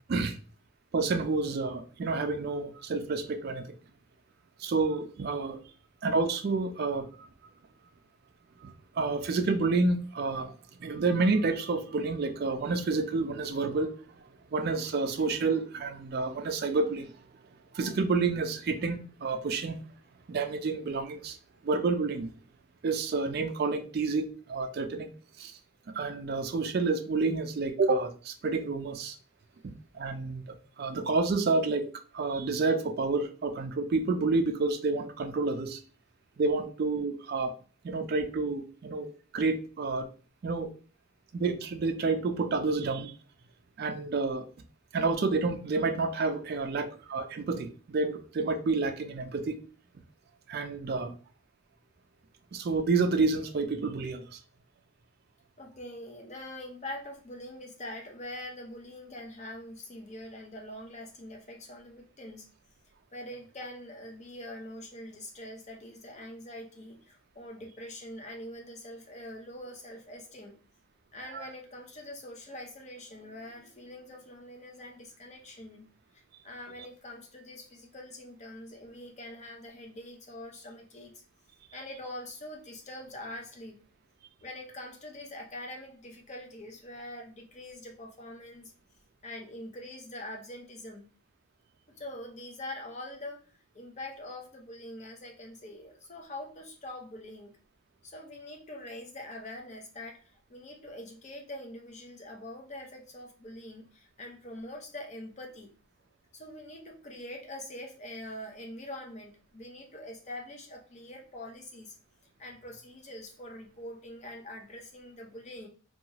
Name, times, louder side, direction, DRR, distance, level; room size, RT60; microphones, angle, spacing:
voice 1, 0.9-3.7 4.6-5.6 6.0-7.3 8.6-10.5 10.8-13.9 14.5-17.1 17.7-19.8 20.3-21.4 21.6-22.3 22.8-25.1 25.4-25.6 25.9-29.2 29.6-31.9 32.1-35.8 36.4-37.5 37.8-39.1 39.3-40.1 40.4-40.7 41.3-43.1 43.8-44.4 44.9-49.6 50.5-51.1 52.5-54.4 71.3-71.5, right 3 dB, 45° right, 7 dB, 0.3 m, -29 dB
voice 2, 55.6-62.5 63.1-70.6 71.1-81.1 81.7-83.8 84.4-88.7 89.2-91.1 91.9-93.5 93.7-97.5 98.0-105.7 106.3-112.0 112.4-115.7, left 1 dB, 30° left, 2 dB, 0.5 m, -44 dB
2.8 x 2.3 x 2.8 m, 0.39 s
head